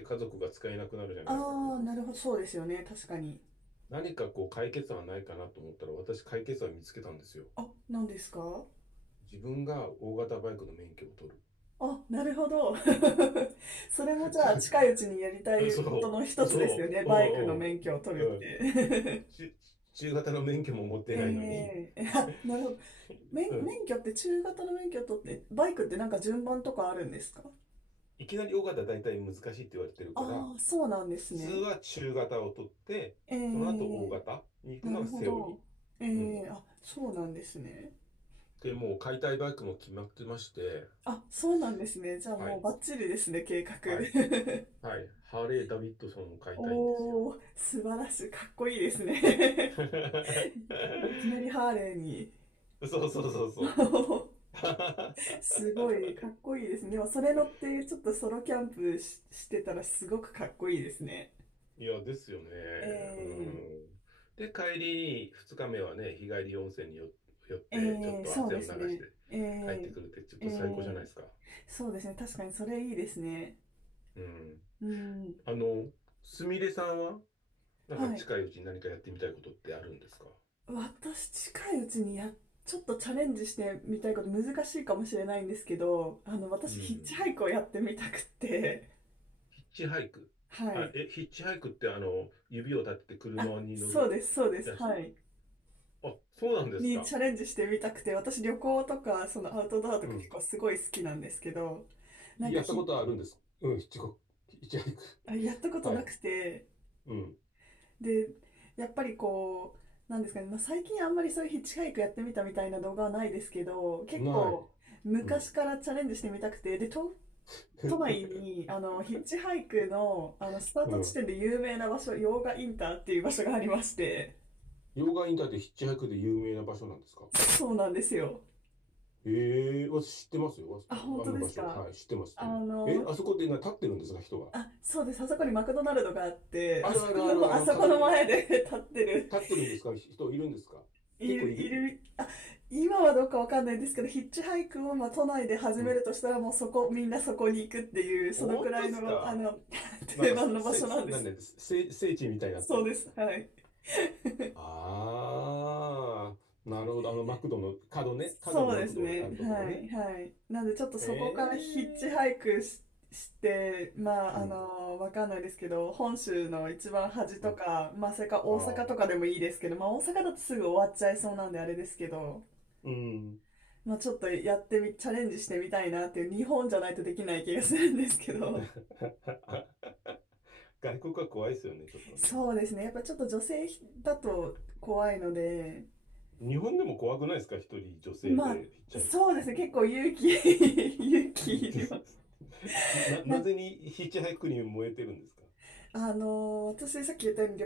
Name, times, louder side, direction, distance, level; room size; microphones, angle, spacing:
voice 1, 0.0-1.7 3.9-7.5 9.3-11.3 14.2-14.6 15.6-16.1 16.4-16.8 17.0-17.6 18.2-18.4 19.4-19.5 19.9-21.7 23.5-23.7 28.3-30.4 31.4-33.1 33.5-35.5 36.1-36.4 38.6-40.9 42.4-42.6 43.9-44.1 44.8-46.9 49.8-50.4 50.7-51.5 52.8-53.7 54.5-55.9 61.8-67.1 67.4-68.9 69.7-71.3 74.2-74.6 74.9-75.1 75.5-75.9 76.2-77.2 77.9-80.3 86.7-87.2 89.5-90.3 90.7-94.0 94.6-94.9 96.0-97.1 100.0-100.2 102.4-103.3 103.6-104.1 104.5-105.5 105.8-106.0 107.1-107.3 114.1-114.5 115.2-115.4 117.5-118.2 119.1-119.2 120.5-121.1 124.9-127.3 129.2-132.6 132.8-134.5 136.8-138.0 139.3-140.8 141.3-141.7 145.8-145.9 148.4-149.4 150.1-150.3 150.7-152.8 154.6-156.3 156.6-159.9 161.0-162.1 164.3-164.5 167.4-167.5 168.5-168.8 172.8-173.4 178.5-178.7 179.0-180.2 180.5-182.3 186.4-188.6 188.9-189.1 191.7-191.8 192.5-195.3, left 1 dB, 20° left, 1.3 m, -36 dB
voice 2, 1.3-3.4 7.6-8.7 11.8-19.3 21.1-27.5 30.2-31.6 33.3-34.0 34.8-35.5 36.0-37.9 41.1-44.7 46.6-49.8 50.2-50.5 51.2-52.3 53.6-54.3 55.2-61.3 62.8-63.6 67.7-69.0 69.3-69.9 70.4-71.0 71.4-73.5 74.8-75.3 77.9-78.2 80.7-82.3 82.7-88.9 90.5-90.9 93.4-93.5 93.9-95.1 96.8-102.8 105.3-106.6 108.0-109.7 110.1-114.6 115.0-117.2 117.9-124.3 127.3-128.4 130.9-131.8 132.4-133.0 134.5-139.7 141.2-151.2 152.7-153.5 153.8-154.5 158.5-162.8 163.1-172.4 173.9-178.6 182.0-184.6 184.8-185.9 188.2-188.6 188.9-192.0 192.7-193.4 195.6-197.6, right 1 dB, 10° right, 0.7 m, -32 dB
3.8 x 3.0 x 2.4 m
head